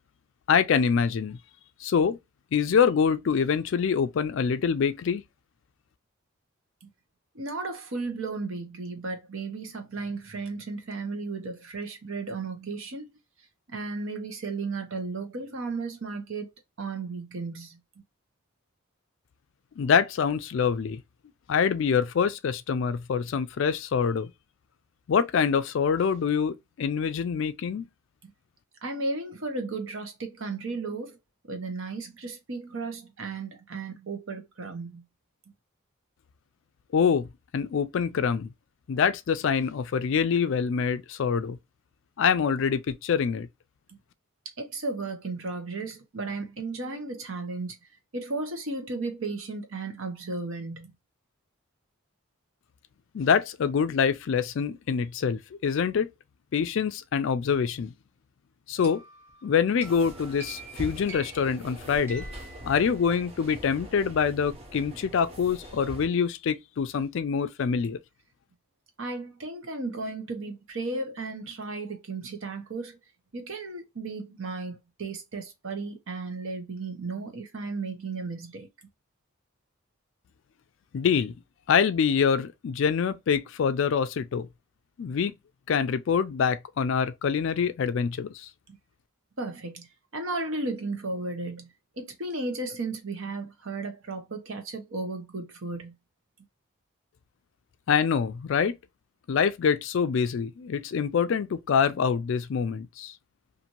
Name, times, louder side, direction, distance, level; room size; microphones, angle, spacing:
voice 1, 0.5-1.4 1.8-2.2 2.5-5.2 19.8-21.0 21.5-24.3 25.1-27.9 36.9-37.3 37.5-38.5 38.9-41.6 42.2-43.5 53.1-56.1 56.5-57.9 58.7-59.0 59.4-62.3 62.6-68.0 80.9-81.3 81.7-84.5 85.0-85.3 85.7-88.5 97.9-98.8 99.3-103.1, left 6 dB, 60° left, 0.3 m, -25 dB
voice 2, 7.3-13.1 13.7-16.5 16.8-17.8 28.2-28.3 28.8-31.2 31.5-35.0 43.9-44.0 44.6-47.8 48.1-50.9 69.0-73.0 73.3-78.7 89.4-89.9 90.1-91.7 92.0-95.9, right 3 dB, 65° right, 0.9 m, -34 dB
sound 1, 58.8-63.6, right 4 dB, 10° right, 0.9 m, -47 dB
Train from Kanchanaburi to Bangkok Thailand, 59.8-66.1, equal, 25° right, 0.5 m, -43 dB
2.6 x 2.5 x 2.8 m
head